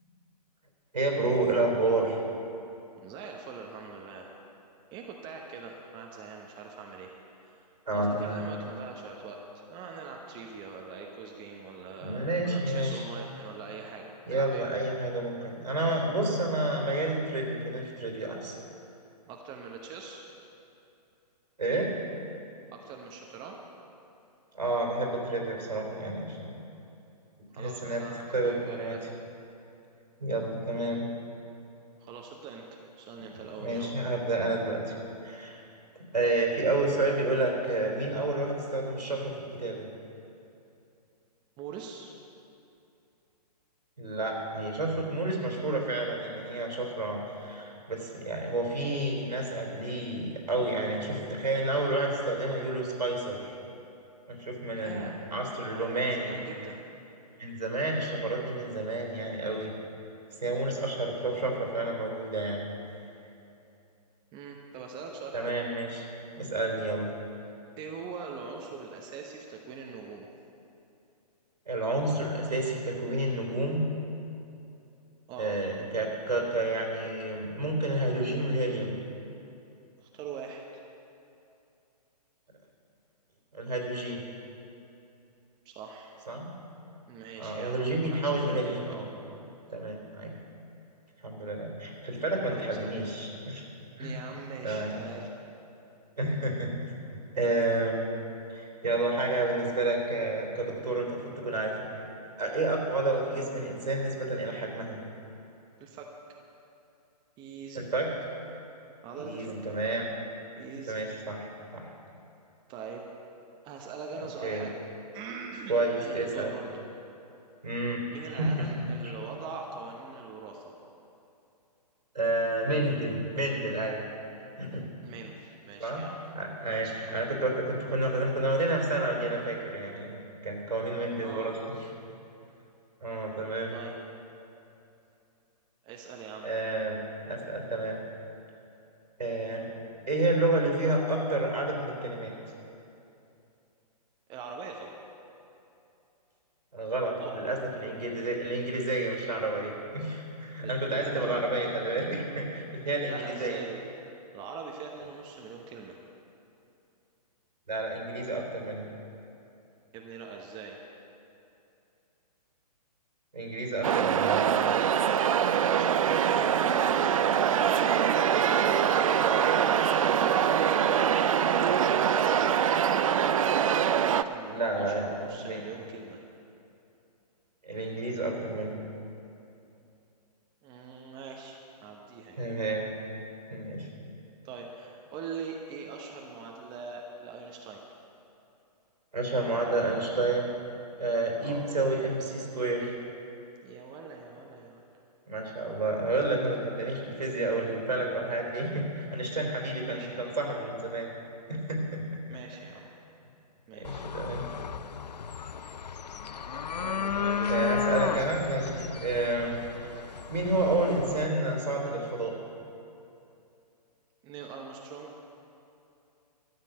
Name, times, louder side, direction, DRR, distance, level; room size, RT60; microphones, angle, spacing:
voice 1, 0.9-2.2 7.9-8.4 12.0-13.1 14.3-18.5 21.6-21.9 24.5-26.5 27.5-29.0 30.2-31.0 33.6-34.8 35.2-35.6 36.1-39.9 44.0-53.6 54.3-56.4 57.3-59.7 60.4-62.7 65.3-66.1 66.4-67.1 71.7-73.9 75.4-79.0 83.5-84.2 86.3-86.5 87.4-89.1 89.7-90.3 91.2-93.6 94.0-94.2 94.6-95.0 96.2-96.7 97.3-98.0 98.5-101.8 102.4-105.0 107.7-108.1 109.1-110.1 110.9-111.9 114.4-114.6 115.7-116.5 117.6-118.7 119.0-119.1 122.1-124.0 124.6-124.9 125.8-126.1 126.3-131.6 133.0-133.8 136.4-138.0 139.2-139.7 140.1-142.3 146.7-153.6 157.7-158.9 163.3-164.5 174.5-175.1 175.4-175.6 177.6-178.8 182.4-182.9 183.5-183.9 189.1-190.5 191.0-193.0 195.3-201.1 201.5-202.0 203.7-204.4 207.5-209.6 210.3-212.3, right 2 dB, 75° right, 1 dB, 3.6 m, -30 dB
voice 2, 3.0-4.3 4.9-7.1 7.4-14.7 19.3-20.3 22.7-23.6 27.5-28.2 28.4-29.0 32.0-33.9 41.6-42.1 54.7-55.2 55.7-56.8 64.3-65.6 67.8-70.3 75.3-75.5 80.0-80.6 85.6-86.2 87.1-88.8 92.5-93.1 94.0-95.3 105.8-106.1 107.4-107.9 109.0-109.8 110.6-111.0 112.7-113.0 113.6-114.7 115.1-116.7 118.1-120.7 125.0-126.2 126.7-127.2 131.1-131.6 133.7-133.9 135.8-136.5 144.3-144.9 147.2-147.4 150.6-151.4 153.1-153.8 154.3-156.0 159.9-160.8 165.5-168.1 168.7-171.1 171.6-172.6 173.9-176.2 180.6-182.4 184.4-187.8 189.4-190.0 191.4-191.7 193.6-194.9 199.8-200.2 202.3-202.9 203.7-204.0 206.8-208.5 214.2-215.1, right 5 dB, 20° right, 1 dB, 1.0 m, -42 dB
sound 1, 163.8-174.2, right 8 dB, 55° right, 0.5 m, -24 dB
sound 2, 203.8-211.3, left 7 dB, 80° left, 0.5 m, -34 dB
13.5 x 7.4 x 9.1 m, 2.7 s
figure-of-eight pair, 125°, 21 cm